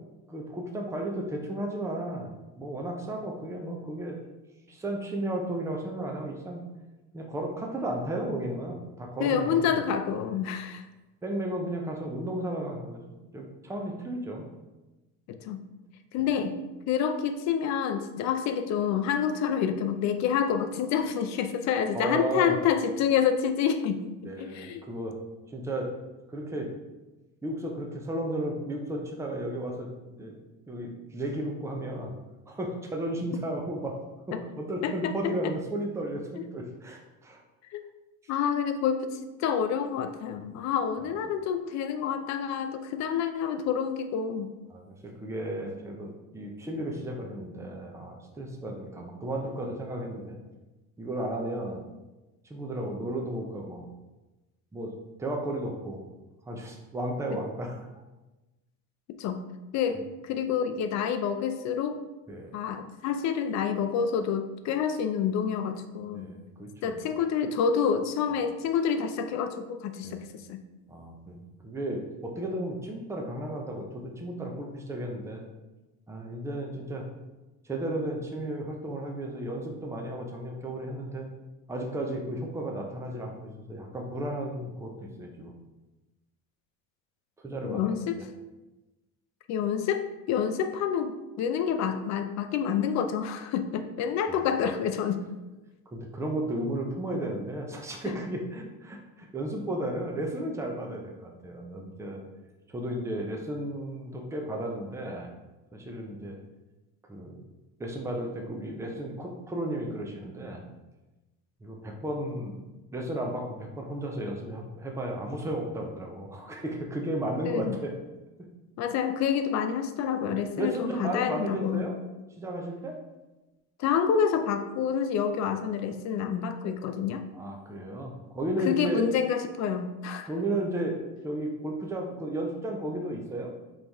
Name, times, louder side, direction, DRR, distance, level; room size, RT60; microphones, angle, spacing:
voice 1, 0.3-4.2 4.7-6.6 7.1-9.8 11.2-13.0 13.3-14.5 21.9-22.6 24.2-25.2 25.5-25.9 26.3-26.7 27.4-30.3 30.7-32.1 32.5-34.0 34.3-37.4 41.0-41.2 44.7-50.4 51.0-51.8 52.5-53.9 54.7-54.9 55.2-56.0 56.5-58.0 62.3-62.5 66.1-67.0 70.0-70.2 70.9-71.4 71.6-75.5 76.1-77.1 77.6-81.3 81.7-85.5 87.4-88.0 94.3-94.5 95.9-102.2 102.7-105.3 105.7-106.3 107.1-107.4 107.8-110.6 111.6-112.6 112.9-117.9 120.6-121.9 122.4-123.0 127.3-129.1 130.3-131.0 131.2-133.5, right 1 dB, 10° right, 1 dB, 0.6 m, -34 dB
voice 2, 9.2-10.8 15.3-15.6 16.1-16.6 16.9-24.1 24.4-24.8 34.8-35.5 36.3-36.4 37.7-37.8 38.3-44.5 59.2-59.4 59.7-62.0 62.5-66.3 66.8-70.6 87.6-88.3 89.5-95.2 98.0-98.1 117.4-117.8 118.8-121.9 123.8-127.3 128.6-130.3, left 7 dB, 55° left, 8 dB, 0.5 m, -28 dB
4.0 x 3.1 x 3.5 m, 1.1 s
cardioid pair, 115°, 33 cm